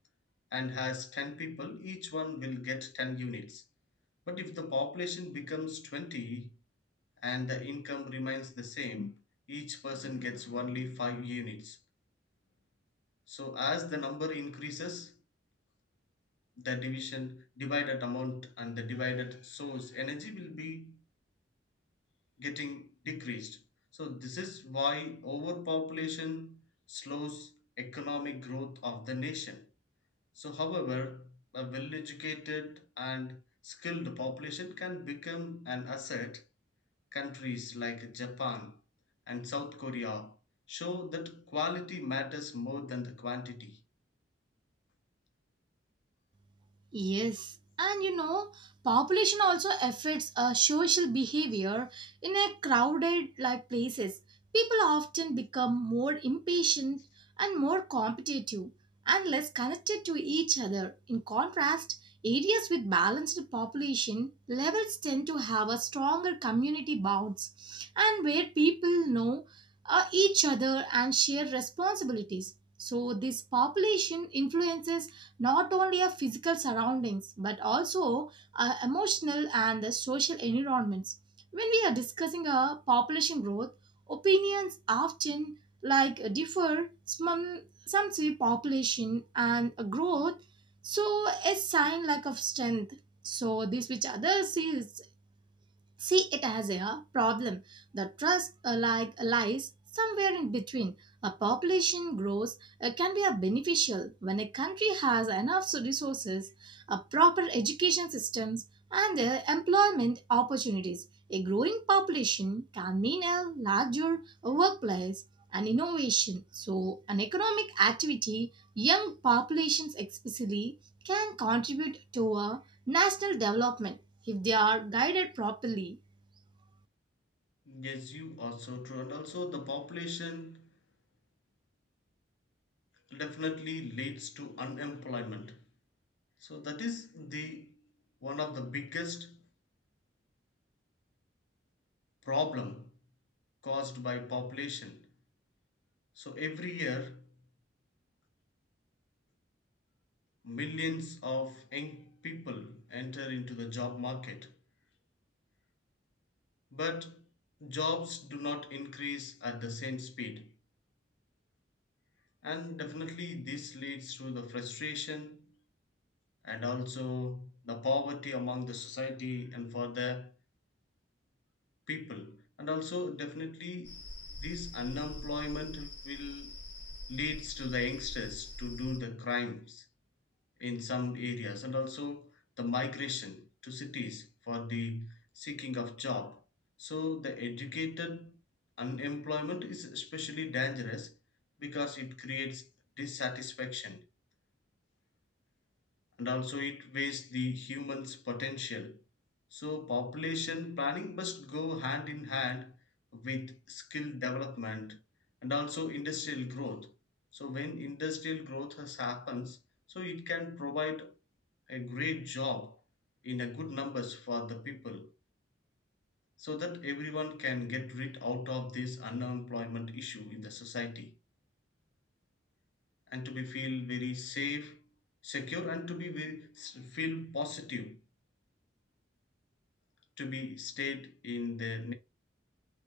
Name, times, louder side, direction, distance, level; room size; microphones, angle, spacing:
voice 1, 0.5-3.6 4.3-6.5 7.2-9.2 9.5-11.8 13.3-15.2 16.6-21.0 22.4-23.6 24.0-27.5 27.8-29.7 30.4-33.4 33.6-36.4 37.1-38.8 39.3-40.4 40.7-43.8 127.7-130.7 133.1-135.6 136.4-137.8 138.2-139.5 142.2-142.9 143.6-145.1 146.2-147.2 150.4-154.5 156.7-157.3 157.6-160.5 162.4-165.4 166.4-170.3 171.9-174.0 174.4-176.5 177.1-179.8 180.6-182.3 182.6-186.4 186.8-188.4 188.8-191.1 191.6-192.7 193.0-194.0 196.2-199.0 199.5-202.7 203.1-205.0 205.4-206.9 207.3-209.6 209.9-211.1 211.7-212.8 213.2-215.1 216.4-221.2 223.1-224.8 225.2-228.0 230.2-231.9, left 4 dB, 90° left, 0.6 m, -37 dB
voice 2, 46.9-47.5 47.8-54.1 54.5-57.0 57.4-58.7 59.1-62.0 62.2-69.4 69.8-72.5 72.8-81.1 81.5-83.7 84.1-85.5 85.8-87.6 87.9-90.4 90.8-92.9 93.2-95.1 96.0-99.7 99.9-100.9 101.2-102.5 102.8-108.6 108.9-111.0 111.3-115.2 115.5-118.5 118.8-120.7 121.0-122.6 122.9-124.0 124.3-126.0, right 4 dB, 25° right, 0.3 m, -29 dB
Chirping Bird, 173.8-179.0, left 1 dB, 60° left, 0.8 m, -45 dB
3.5 x 2.6 x 2.5 m
head